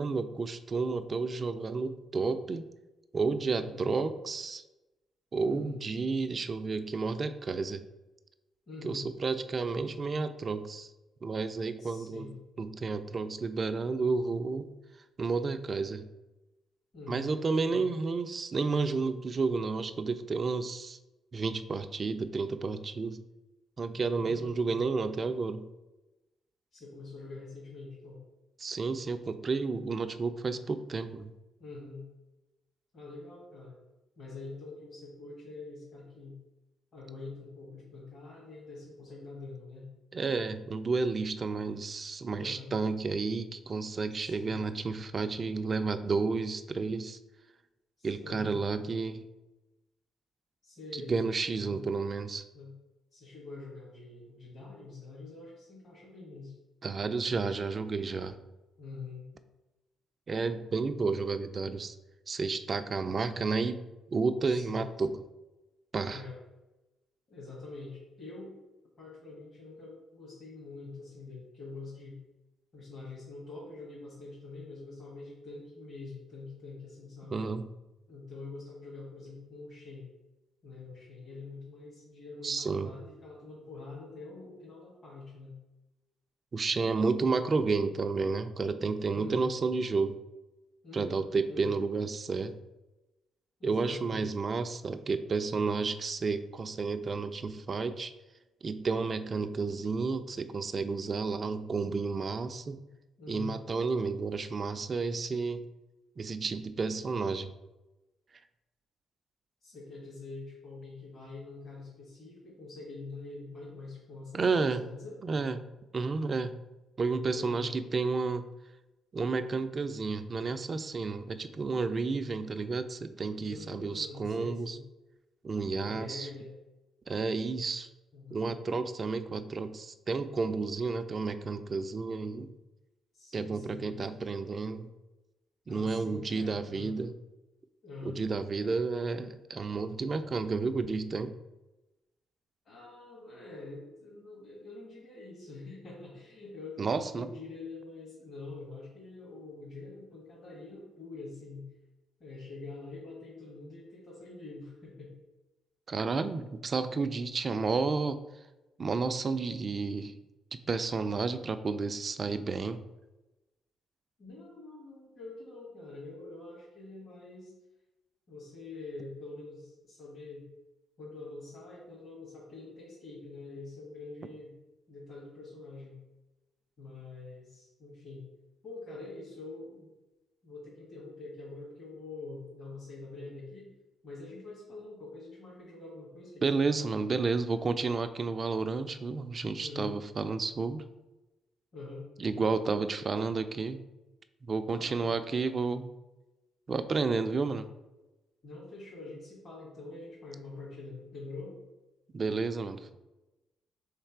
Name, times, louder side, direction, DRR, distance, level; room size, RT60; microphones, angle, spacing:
voice 1, 0.0-2.7 3.1-4.6 5.3-7.8 8.8-10.9 11.2-12.3 12.6-14.7 15.2-16.1 17.1-21.0 21.3-23.2 23.8-25.7 28.6-31.3 40.1-47.2 48.0-49.2 50.9-52.4 56.8-58.4 60.3-61.9 62.3-63.8 64.1-65.2 65.9-66.2 77.3-77.7 82.4-82.9 86.5-90.2 90.9-92.5 93.6-98.1 98.6-102.8 103.3-105.7 106.2-107.5 114.3-114.8 115.2-115.6 115.9-116.6 117.0-118.5 119.1-124.8 125.4-126.3 127.1-127.9 128.3-132.5 133.3-134.9 135.7-137.1 138.0-141.3 146.8-147.3 155.9-158.2 158.8-160.1 160.7-162.8 186.4-190.8 192.2-193.8 194.4-195.9 196.7-197.7 202.1-203.0, right 4 dB, 40° right, 10 dB, 0.3 m, -31 dB
voice 2, 3.6-3.9 5.4-5.8 8.7-9.1 11.8-12.3 16.9-17.3 17.6-17.9 18.7-18.9 24.2-24.8 26.7-28.2 31.6-32.1 32.9-33.8 34.2-36.4 36.9-39.9 42.3-42.7 44.1-44.6 48.0-48.6 50.6-51.9 52.5-52.7 53.1-56.5 58.8-59.3 64.4-64.9 66.1-66.4 67.3-68.5 69.0-72.2 72.7-77.4 78.1-80.1 80.6-85.6 89.1-89.5 90.8-91.7 93.6-94.3 103.2-103.6 109.6-115.2 117.3-117.7 123.4-124.8 125.8-126.5 128.1-128.5 133.1-134.3 135.7-136.9 137.8-138.2 138.6-138.8 142.6-151.7 152.2-155.1 164.2-167.5 168.3-170.5 171.0-174.5 174.9-176.0 176.8-178.2 178.6-179.9 180.4-183.7 184.0-186.7 189.6-189.9 191.7-192.0 192.3-192.9 194.7-195.3 198.4-201.6, left 3 dB, 50° left, -5 dB, 1.3 m, -45 dB
3.6 x 3.3 x 4.6 m, 1.0 s
cardioid pair, 90°, 0 cm